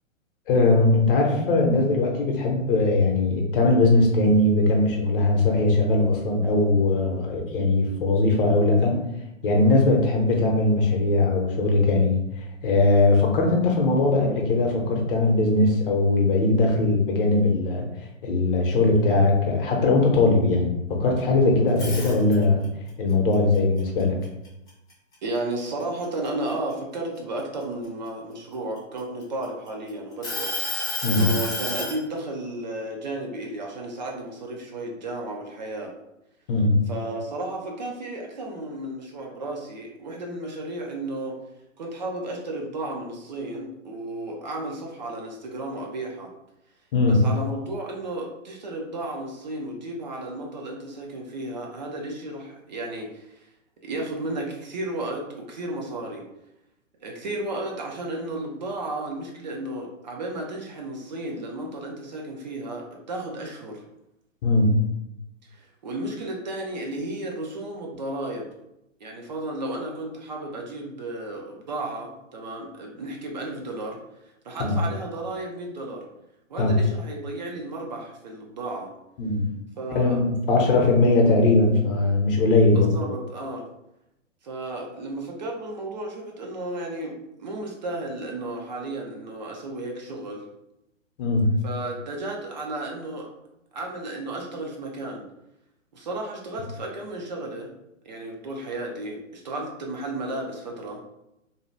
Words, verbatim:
أم، انت عارف الناس دلوقتي بتحب يعني تعمل بيزنس تاني بجنب شغلها، سواء هي شغالة أصلا أو آه، يعني في وظيفة أو لأ. يعني الناس بقت تحب تعمل مشاريع أو شغل تاني. آه، فكرت انت في الموضوع ده قبل كده؟ فكرت تعمل بيزنس أو يبقى ليك دخل بجانب ال- الشغل بتاعك، حتى لو انت طالب؟ يعني فكرت في حاجة زي كده قبل كده، ولا الموضوع ازاي بالنسبة لك؟ يعني صراحة أنا آه فكرت بأكثر من ما- مشروع كوني طالب حاليا وبدرس، مم. إنه كان أجيب دخل آه، جانبي إلي عشان يساعدني مصاريف شوية جامعة والحياة. مم. فصراحة فكان في أكثر من من مشروع براسي. واحدة من المشاريع إنه كنت حابب أشتري بضاعة من الصين وأعمل صفحة على انستغرام وأبيعها. بس مم. على موضوع إنه تشتري بضاعة من الصين وتجيبها على المنطقة اللي أنت ساكن فيها، هذا الإشي رح يعني ياخذ منك كثير وقت وكثير مصاري. كثير وقت عشان انه البضاعة، المشكلة انه عبال ما تنشحن من الصين للمنطقة اللي انت ساكن فيها بتاخد اشهر. مم. والمشكلة الثانية اللي هي الرسوم والضرائب. يعني فرضا لو انا كنت حابب اجيب آه، بضاعة، تمام، بنحكي بألف دولار، رح ادفع اه. عليها ضرائب مية دولار. وهذا اه. الاشي رح يضيع لي المربح في البضاعة. مم. بتتكلم في عشرة في المية تقريبا، فمش قليل برضه. فبالضبط اه. فلما فكرت بالموضوع شفت انه يعني مو مستاهل انه حاليا انه اسوي هيك شغل. مم. فاتجهت على انه اعمل انه اشتغل في مكان. وصراحة اشتغلت في كم من شغلة. يعني طول حياتي اشتغلت بمحل ملابس فترة.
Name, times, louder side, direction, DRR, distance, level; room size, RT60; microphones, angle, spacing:
voice 1, 0.5-9.0 9.4-12.2 12.6-17.9 18.2-22.7 23.0-24.2 31.0-31.3 36.5-36.8 46.9-47.3 64.4-64.8 74.6-74.8 76.6-76.8 79.2-79.5 79.9-82.9 91.2-91.6, left 2 dB, 45° left, 1 dB, 0.8 m, -20 dB
sound 1, 21.7-22.6 23.1-24.9 25.3-25.6 26.0-27.8 28.5-29.7 30.2-32.0, left 2 dB, 10° left, 0.6 m, -30 dB
voice 2, 25.2-30.7 31.0-35.9 36.9-41.4 41.8-46.3 47.1-53.5 53.8-56.2 57.0-63.8 65.5-68.5 69.0-76.1 76.5-78.9 79.8-80.2 82.7-83.6 84.4-90.4 91.6-93.3 93.7-95.2 95.9-97.7 98.0-101.0, right 2 dB, 35° right, 0 dB, 0.5 m, -33 dB
2.6 x 2.3 x 3.1 m, 0.87 s
figure-of-eight pair, 120°, 39 cm